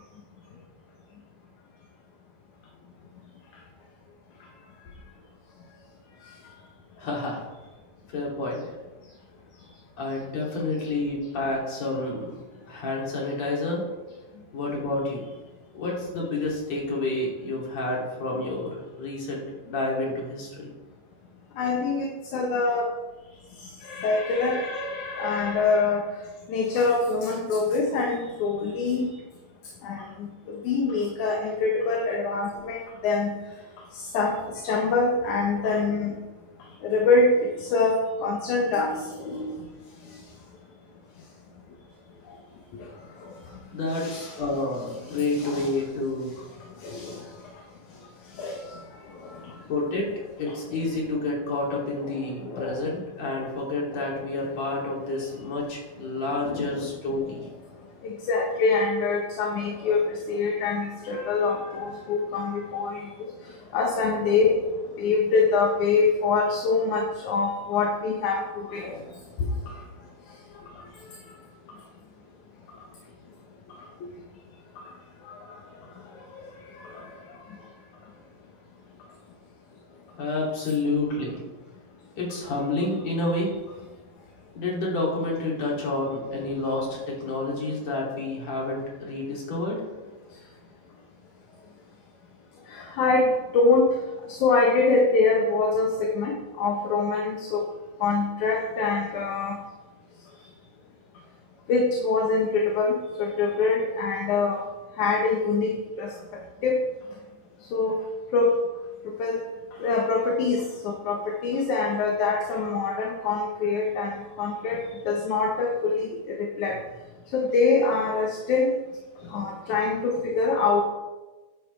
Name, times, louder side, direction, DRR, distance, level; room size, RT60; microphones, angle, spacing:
voice 1, 7.0-7.5 8.1-8.6 10.0-13.8 14.5-15.3 15.7-20.7 43.7-46.5 49.7-57.5 80.2-81.4 82.2-83.5 84.6-89.8, left 2 dB, 50° left, -3 dB, 3.9 m, -29 dB
voice 2, 21.6-22.9 23.8-26.0 26.5-29.2 29.8-33.3 33.9-36.1 36.8-39.6 43.2-43.3 43.9-44.4 45.1-45.7 46.8-47.2 48.3-48.8 49.2-49.6 52.0-52.8 53.9-54.1 56.4-56.9 58.0-63.1 63.7-64.6 65.0-69.0 69.4-69.7 75.3-75.4 76.3-76.4 76.7-77.1 92.7-93.9 94.3-97.6 98.0-99.6 101.7-104.6 105.0-106.1 106.6-106.8 107.7-108.0 108.3-108.5 109.1-109.4 109.8-116.8 117.3-118.7 119.2-120.8, left 4 dB, 65° left, 0 dB, 2.4 m, -25 dB
14.5 x 10.0 x 3.4 m, 1.2 s
omnidirectional pair, 4.1 m